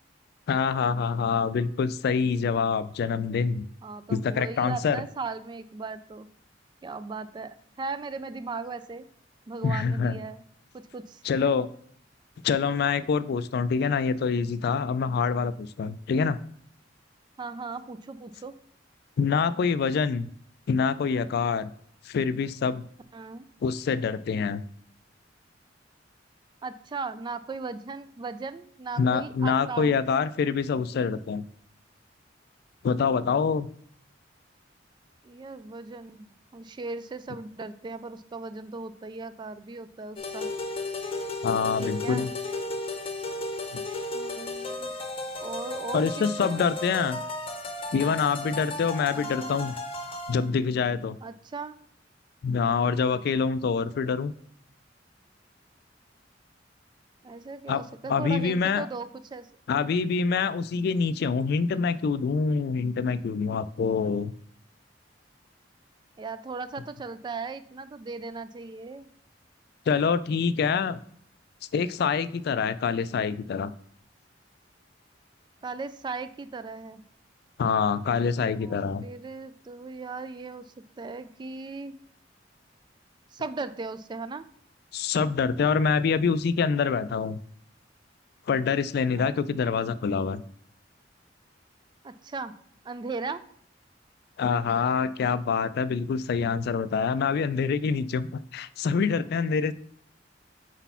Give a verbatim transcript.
हाँ हाँ हाँ हाँ, बिल्कुल सही जवाब, जन्मदिन हाँ तो इज द हो करेक्ट ही जाता आंसर। है साल में एक बार तो। क्या बात है है मेरे में दिमाग वैसे, भगवान ने दिया है कुछ कुछ। चलो चलो, मैं एक और पूछता हूँ, ठीक है ना, ये तो इजी था, अब मैं हार्ड वाला पूछता हूँ, ठीक है ना। हाँ हाँ पूछो पूछो। ना कोई वजन, ना कोई आकार, फिर भी सब हाँ। उससे डरते हैं। अच्छा, ना कोई वजन वजन, ना ना कोई ना कोई आकार। आकार, फिर भी सब उससे डरते हैं। बताओ बताओ। यार वजन, हम शेर से सब डरते हैं पर उसका वजन तो होता ही है, आकार भी होता है उसका। हाँ ठीक है। बिल्कुल। हम्म, और और और इससे किस। सब डरते हैं, इवन आप भी डरते हो, मैं भी डरता हूँ जब दिख जाए तो। अच्छा। हाँ, और जब अकेला हूँ तो और फिर डरूं। ऐसे क्या हो अब सकता है, थोड़ा अभी भी हिंट मैं तो दो कुछ ऐसे। अभी भी मैं उसी के नीचे हूँ, हिंट मैं क्यों दूं, हिंट मैं क्यों दूं आपको। यार थोड़ा सा तो चलता है, इतना तो दे देना चाहिए। चलो ठीक है, एक साए की तरह है, काले साए की तरह। काले साए की तरह है। हाँ, काले साए की तो तरह। फिर तो यार ये हो सकता है कि सब डरते हैं उससे, है ना। सब डरते हैं, और मैं भी अभी उसी के अंदर बैठा हूँ, पर डर इसलिए नहीं रहा क्योंकि दरवाजा खुला हुआ है। अच्छा, अंधेरा। आहा, क्या बात है, बिल्कुल सही आंसर बताया, मैं अभी अंधेरे के नीचे हूँ। सभी डरते हैं अंधेरे से।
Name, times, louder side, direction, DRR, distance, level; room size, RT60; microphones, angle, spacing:
voice 1, 0.5-3.7 4.1-5.0 9.6-10.2 11.2-11.7 12.4-16.4 19.2-20.3 20.7-21.7 22.0-22.9 23.6-24.6 29.0-31.4 32.8-33.7 41.4-42.3 43.7-43.8 45.9-47.2 47.9-49.8 50.3-51.2 52.4-54.3 57.7-57.8 58.1-58.9 59.7-64.3 69.9-71.0 71.7-73.7 77.6-79.1 84.9-87.4 88.5-90.4 94.4-99.7, left 5 dB, 60° left, 15 dB, 0.3 m, -26 dB
voice 2, 3.8-6.3 6.8-9.1 9.5-10.4 10.7-11.2 17.4-18.6 23.1-23.5 26.6-30.0 35.2-40.5 41.8-42.3 44.1-44.9 45.4-46.7 49.1-49.5 51.2-51.8 57.2-59.5 66.2-69.1 75.6-77.0 78.6-82.0 83.3-84.5 89.2-89.3 92.0-92.6 92.8-93.4, right 4 dB, 25° right, 13 dB, 0.3 m, -37 dB
sound 1, 40.2-50.5, left 2 dB, 30° left, 0.8 m, -34 dB
4.5 x 4.1 x 5.6 m, 0.62 s
head